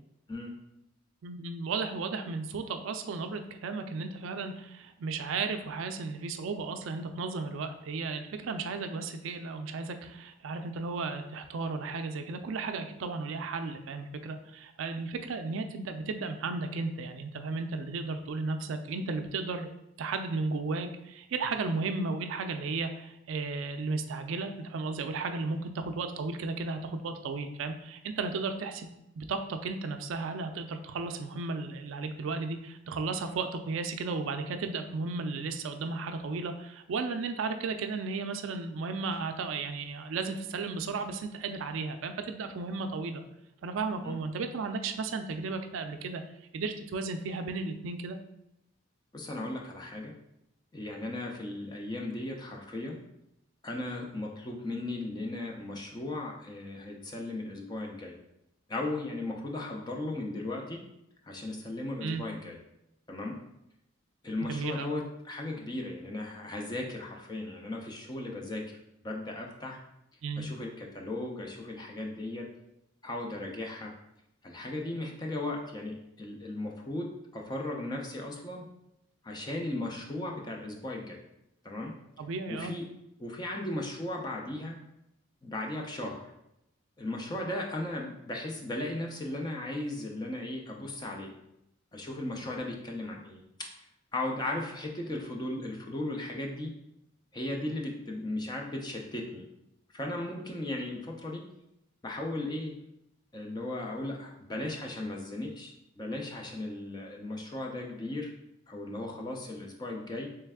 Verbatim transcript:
إمم. إمم، إمم، واضح واضح من صوتك أصلًا ونبرة كلامك إن أنت فعلًا مش عارف وحاسس إن في صعوبة أصلًا إن أنت تنظّم الوقت، هي الفكرة مش عايزك بس تقلق ومش عايزك عارف أنت اللي هو تحتار ولا حاجة زي كده، كل حاجة أكيد طبعًا وليها حل فاهم الفكرة؟ آآ الفكرة إن هي تبدأ بتبدأ من عندك أنت، يعني أنت فاهم أنت اللي تقدر تقول لنفسك، أنت اللي بتقدر تحدد من جواك إيه الحاجة المهمة وإيه الحاجة اللي هي آآ اللي مستعجلة، أنت فاهم قصدي؟ أو إيه الحاجة اللي ممكن تاخد وقت طويل كده، كده هتاخد وقت طويل فاهم؟ أنت اللي تقدر تحسب بطاقتك أنت نفسها، هل هتقدر تخلّص المهمة ال اللي عليك دلوقتي دي، تخلّصها في وقت قياسي كده وبعد كده تبدأ في المهمة اللي لسه قدّامها حاجة طويلة، والّا إن أنت عارف كده، كده إن هي مثلًا مهمة هت يعني لازم تتسلّم بسرعة بس أنت قادر عليها فاهم، فتبدأ في مهمة طويلة، فأنا فاهمك عمومًا. طَب أنت ما عندكش مثلًا تجربة كده قبل كده قدرت توازن فيها بين الاتنين كده؟ بُص أنا هاقول لك على حاجة، يعني أنا في الأيام ديّة حرفيًا أنا مطلوب منّي إن أنا مشروع آآ هيتسلّم الأسبوع الجاي، أو يعني المفروض أحضّر له من دلوقتي عشان أسلّمه إمم، الأسبوع الجاي، تمام؟ المشروع جميل أوي، دوّة حاجة كبيرة، يعني أنا ه هاذاكر حرفيًا، يعني أنا في الشغل باذاكر، بابدأ أفتح إمم، أشوف الكتالوج، أشوف الحاجات ديّة، أقعد أراجعها، فالحاجة دي محتاجة وقت، يعني ال المفروض أفرّغ نَفْسي أصلًا عشان المشروع بتاع الأسبوع الجاي، تمام؟ طبيعي آه، وفي وفي عندي مشروع بعديها بعديها بشهر، المشروع ده أنا باحس بالاقي نَفْسي اللي أنا عايز اللي أنا إيه، أبُص عليه، أشوف المشروع ده بيتكلّم عن إيه. أقعد عارف حتّة الفضول الفضول والحاجات دي، هي دي اللي بت مش عارف بتشتّتني، فأنا ممكن يعني الفترة دي باحاول إيه، اللي هو أقول لأ بلاش عشان ما اتزنقش، بلاش عشان ال المشروع ده كبير أو اللي هو خلاص الأسبوع الجاي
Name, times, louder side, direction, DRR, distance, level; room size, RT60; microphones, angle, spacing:
voice 1, 1.2-19.7 20.0-28.9 29.2-43.2 43.6-46.2 46.5-48.2 62.0-62.2 64.5-64.9 70.2-70.5 82.2-82.7, right 4 dB, 70° right, 8 dB, 0.4 m, -34 dB
voice 2, 49.1-50.1 50.7-53.0 53.6-58.2 58.7-60.8 61.2-62.6 63.1-63.4 64.2-68.6 69.0-69.8 70.4-72.5 73.0-73.9 74.4-78.7 79.2-81.2 81.6-81.9 82.5-82.8 83.2-84.8 85.4-86.2 87.0-91.3 91.9-93.8 94.1-96.7 97.3-99.5 99.9-101.5 102.0-102.8 103.3-108.3 108.7-110.3, left 1 dB, 20° left, 0 dB, 0.4 m, -36 dB
3.3 x 3.2 x 3.5 m, 0.84 s
head